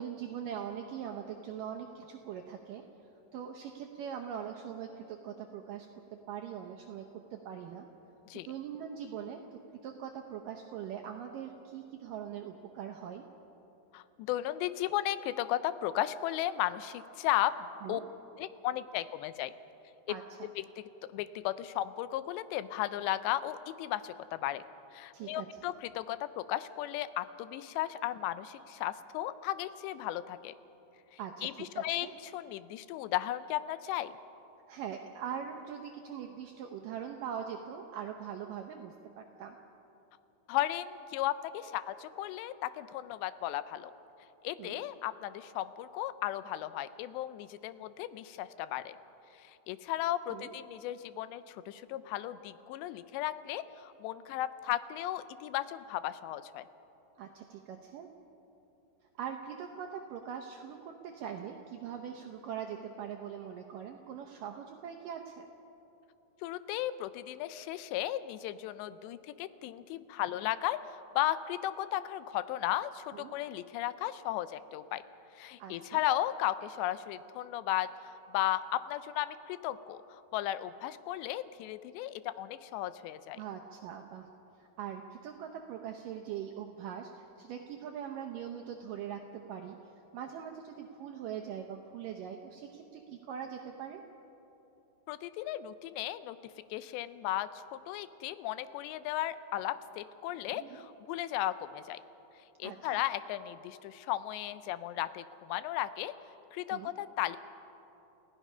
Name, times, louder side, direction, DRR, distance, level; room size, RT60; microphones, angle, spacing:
voice 1, 0.0-2.9 3.3-7.9 8.3-13.3 17.8-18.1 20.1-20.5 25.1-25.7 31.2-32.1 34.7-39.6 44.6-44.8 50.3-50.5 57.2-58.1 59.2-65.5 73.1-73.3 75.6-76.0 83.4-84.3 84.6-89.8 90.1-94.0 100.6-100.9 102.6-103.0 106.7-106.9, right 8 dB, 85° right, 3 dB, 1.9 m, -42 dB
voice 2, 13.9-17.6 17.9-18.0 18.4-19.5 20.4-20.6 21.1-24.6 24.9-30.5 31.1-34.1 40.5-43.9 44.4-49.0 49.3-56.7 66.4-75.0 75.4-83.4 95.1-96.4 96.7-102.0 102.6-106.1 106.5-107.4, left 13 dB, 85° left, 14 dB, 2.8 m, -35 dB
30.0 x 16.0 x 5.6 m, 3.0 s
omnidirectional pair, 5.0 m